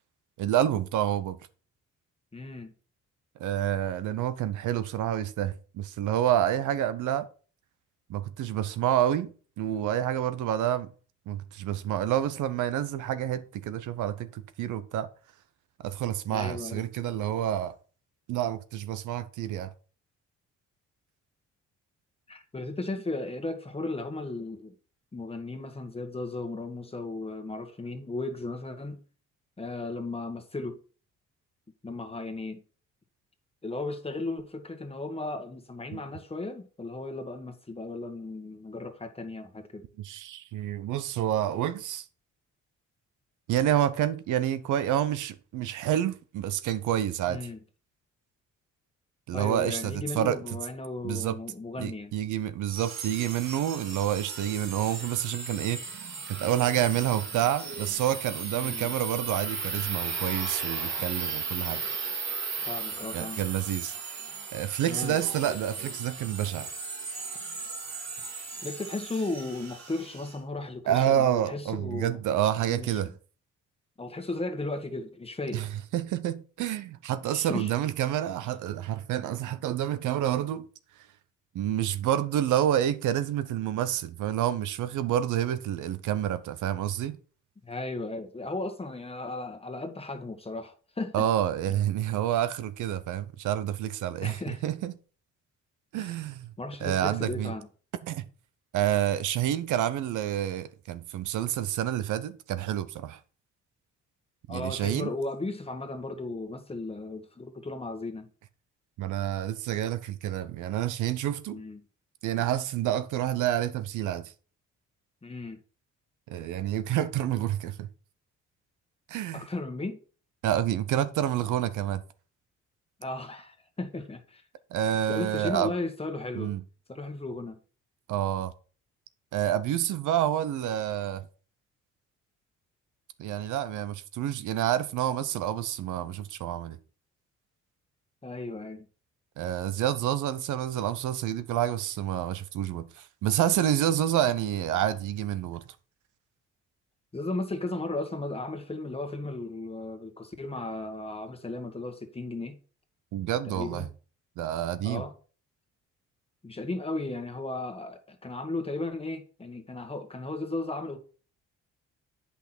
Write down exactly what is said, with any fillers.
الالبوم بتاعه هو بابلو. امم. آه لان هو كان حلو بصراحه ويستاهل، بس اللي هو اي حاجه قبلها ما كنتش بسمعه قوي، واي حاجه برضو بعدها ما كنتش بسمعه، اللي هو بس لما ينزل حاجه هيت كده اشوفها على تيك توك كتير وبتاع ادخل اسمعها، ايوه بس غير ايوه. كده اللي هو لا ما كنتش بسمعها كتير يعني. بس انت شايف ايه رايك في حوار اللي هما المغنيين مثلا زي زازا ومروان موسى ومعرفش مين ويجز مثلا، آه لما مثلوا، لما ها يعني اللي هو بيستغلوا فكرة إن هما مسمعين مع الناس شوية، فاللي هو يلا بقى نمثل بقى ولا نجرب حاجات تانية أو حاجات كده. مش بص هو ويجز يعني هو كان يعني كويس، هو مش مش حلو بس كان كويس عادي. امم. اللي هو أيوه قشطة يعني يجي منه تتفرج بما تت... إنه بالظبط ي- مغني يعني. يجي م- بالظبط يجي منه، اللي هو قشطة يجي منه هو ممكن، بس عشان كان ايه كانت أول حاجة يعملها وبتاع، بس هو كان قدام امم. الكاميرا برضو عادي كاريزما وكويس وبيتكلم وكل حاجة. فاهمك أه كان كان فاهم. لذيذ. آه، فليكس ده است لا ده فليكس ده كان بشع. لكن تحسه ما فطرش مثلا، هو راح اللوكيشن أو اه تحسه بجد اه حاجة مش، كده. أو تحسه زيك دلوقتي كده مش فايق. حتى أصلا قدام الكاميرا حت- حرفيا أصلا حتى قدام الكاميرا برضو مش برضو اللي هو ايه كاريزما الممثل، فاهم اللي هو مش واخد برضو هيبة ال- الكاميرا بتاع، فاهم قصدي؟ أيوه أيوه لا، هو أصلا يعني على على قد حجمه بصراحة. اه يعني هو اخره كده فاهم، مش عارف ده فليكس على ايه. معرفش ده آه فليكس عندك بإيه مين؟ فعلا. آه شاهين كان عامل آه كان في مسلسل السنة اللي فاتت كان حلو بصراحة. يعني اه شاهين برضه، شاهين. وابي يوسف عامة برضه مثل آه، في دور بطولة مع زينة. ما انا لسه جايلك في الكلام، يعني انا شاهين شفته، امم. يعني حاسس ان ده اكتر واحد لاقي عليه تمثيل عادي. امم. آه يعني يمكن اكتر من الغنى كمان. اكتر من مين؟ آه يمكن اكتر من الغنى كمان. اه. لا بس اه شيرين والله أب... ستايله حلو، مم. ستايله حلو في الغنى. اه آه، ابي يوسف بقى هو ال يعني لا يعني ما شفتلوش، يعني عارف ان هو ممثل اه بس ما ما شفتش هو عمل ايه. ايوه ايوه. آه زياد زازا لسه منزل اه مسلسل جديد كل حاجه، بس ما ما شفتوش برضه. بس حاسس ان زياد زازا يعني عادي يجي منه برضه. زازا مثل كذا مرة اصلا، عامل فيلم اللي هو فيلم ال- القصير مع عمرو سلامة ده اللي هو ستين جنيه بجد تقريبا. والله ده قديم. اه مش قديم قوي يعني، هو كان عامله تقريبا ايه يعني، كان هو كان هو زازا عامله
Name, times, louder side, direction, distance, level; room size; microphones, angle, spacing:
voice 1, 0.4-1.4 3.4-7.3 8.1-9.3 9.6-10.9 11.3-15.1 15.8-17.7 18.3-19.7 35.9-36.0 40.0-42.0 43.5-47.4 49.3-50.4 51.0-51.4 51.8-55.8 56.3-61.8 63.1-63.9 64.5-66.7 70.9-73.1 75.5-80.6 81.5-87.2 91.1-94.9 95.9-96.5 96.8-97.5 98.0-98.3 98.7-103.2 104.5-105.1 109.0-111.6 112.2-114.3 116.3-117.9 119.1-119.5 120.4-122.0 124.7-125.7 126.3-126.6 128.1-128.5 129.3-131.3 133.2-136.8 139.4-145.6 153.1-153.9 154.4-155.0, right 11 dB, 80° right, 0.8 m, -28 dB
voice 2, 2.3-2.7 16.3-16.8 22.3-24.7 25.1-29.0 29.6-30.8 31.8-32.6 33.6-39.8 47.3-47.6 49.3-52.1 58.5-58.9 62.7-63.4 64.9-65.2 68.6-72.2 72.7-73.1 74.0-75.7 77.3-77.7 87.6-91.2 94.2-94.6 95.9-96.1 96.6-97.7 104.5-108.3 111.5-111.8 115.2-115.6 119.3-120.0 123.0-124.4 125.1-126.5 126.9-127.6 138.2-138.8 147.1-152.6 153.4-153.9 154.8-155.1 156.4-161.0, left 2 dB, 20° left, 1.6 m, -35 dB
sound 1, 52.7-70.4, right 5 dB, 60° right, 2.4 m, -36 dB
8.3 x 5.8 x 4.4 m
cardioid pair, 90°, 30 cm